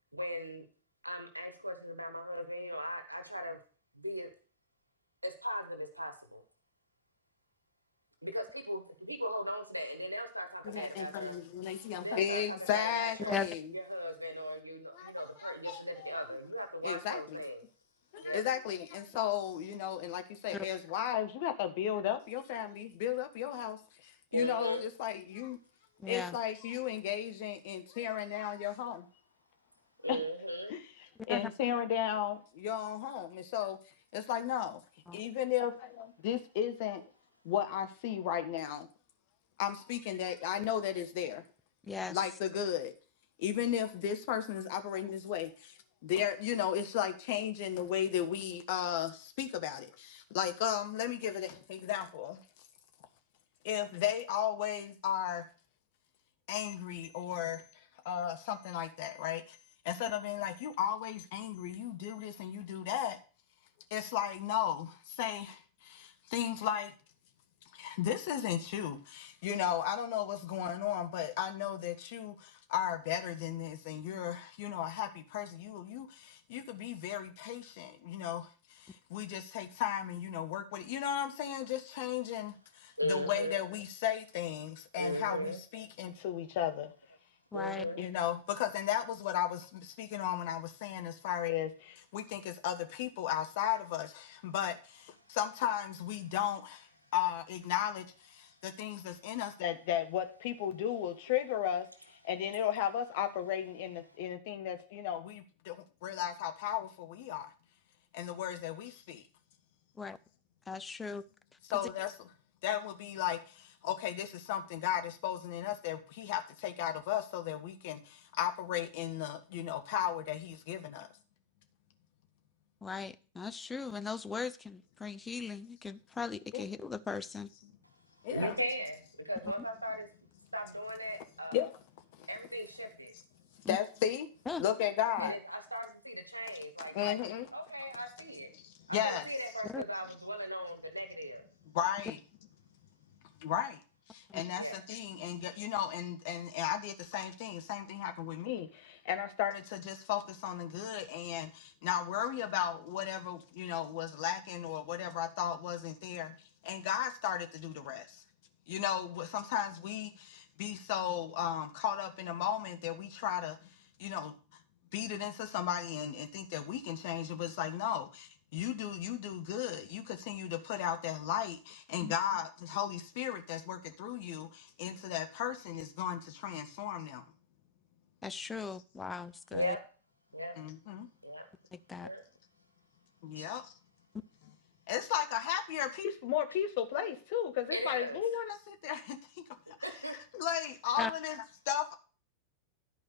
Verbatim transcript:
when I'm asked questions about my husband, you know, I, I try to be as, as positive as possible. Because people people hold on to that, and then they'll start talking about in front of you when they see on exactly your husband or you know, you know the person, this and the other. You have to watch exactly. those things. Exactly. And so, you know, and like you said, as wives, you have to build up your family, build up your house. You know, it's like you, yeah. it's like you engaging in tearing down your home. Mm-hmm. And tearing down your own home. And so it's like, no, even if this isn't what I see right now, I'm speaking that I know that it's there. Yes. Like the good. Even if this person is operating this way, there, you know, it's like changing the way that we uh speak about it. Like, um, let me give it an example. If they always are angry or uh something like that, right? Instead of being like, you always angry, you do this and you do that, it's like, no, say things like, this isn't you. You know, I don't know what's going on, but I know that you are better than this, and you're, you know, a happy person. You, you, you could be very patient. You know, we just take time and, you know, work with it. You know what I'm saying? Just changing the mm-hmm. way that we say things and mm-hmm. how we speak into each other. Right. You know, because, and that was what I was speaking on when I was saying, as far as we think it's other people outside of us, but sometimes we don't uh, acknowledge the things that's in us, that, that what people do will trigger us, and then it'll have us operating in the, in the thing that's, you know, we don't realize how powerful we are and the words that we speak. Right. That's true. So that's, that would be like, okay, this is something God is exposing in us that he have to take out of us so that we can operate in the, you know, power that he's given us. Right. That's true. And those words can bring healing. It can probably, it can heal the person. Yeah, it can. Because once I started, stop doing that, uh, yep. everything shifted. That's, see? Yeah. Look at God. And I started to see the change. Like, mm-hmm. like okay, I see it. Yes. I see that first because I was dwelling on the negative. Right. Right. And that's yeah. the thing. And, you know, and, and, and I did the same thing. The same thing happened with me. And I started to just focus on the good and not worry about whatever, you know, was lacking or whatever I thought wasn't there. And God started to do the rest. You know, sometimes we be so um, caught up in a moment that we try to, you know, beat it into somebody and, and think that we can change it. But it's like, no. You do you do good. You continue to put out that light, and God, the Holy Spirit that's working through you into that person is going to transform them. That's true. Wow, it's good. Yeah. Yeah. Mm-hmm. Yeah. Like that. Yep. It's like a happier, peaceful, more peaceful place too, because it's it like, is. Who want to sit there and think about like all of this stuff?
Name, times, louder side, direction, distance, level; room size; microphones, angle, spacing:
voice 1, 0.1-0.6 1.0-3.6 3.9-4.3 5.2-6.4 8.2-11.3 12.0-13.4 13.7-17.7 18.2-18.4 24.3-24.8 30.0-30.7 83.0-83.6 85.0-85.6 87.5-88.1 128.3-130.1 130.5-131.5 132.3-133.1 135.2-136.9 137.5-138.5 138.9-141.4 144.5-144.8 179.5-179.8 180.3-180.5 181.2-181.5 182.0-182.2 183.4-183.5 187.7-188.2 189.8-190.1, equal, 85° right, 1.4 m, -37 dB
voice 2, 10.6-13.7 14.9-15.1 15.4-16.2 16.8-17.4 18.1-25.6 26.1-29.1 30.1-30.2 30.7-30.8 31.3-33.8 34.1-34.8 35.1-37.0 37.4-38.9 39.6-41.4 42.1-42.9 43.4-52.4 53.6-55.5 56.5-57.6 58.0-59.6 59.8-63.2 63.9-66.9 67.7-86.9 88.0-96.9 97.1-101.9 102.2-107.5 108.1-109.2 111.7-112.1 112.6-121.1 126.5-126.6 128.2-128.5 131.5-131.7 132.1-132.3 133.7-134.3 134.6-135.4 136.9-137.5 138.5-139.3 141.7-142.2 143.4-143.8 144.1-156.4 156.6-158.2 158.7-163.7 164.0-164.4 164.9-177.2 180.6-181.1 183.2-183.7 184.9-189.4 190.1-191.9, left 10 dB, 50° left, 1.3 m, -35 dB
voice 3, 26.0-26.4 31.3-31.5 35.1-35.2 41.9-42.2 87.5-87.9 110.0-110.2 110.7-111.2 122.8-127.5 133.6-133.8 134.5-134.6 135.2-135.3 139.6-139.8 144.3-144.4 172.0-172.1 178.2-179.8 181.7-182.1 191.0-191.1, left 5 dB, 15° left, 0.6 m, -39 dB
11.5 x 4.8 x 6.4 m
figure-of-eight pair, 90°, 0 cm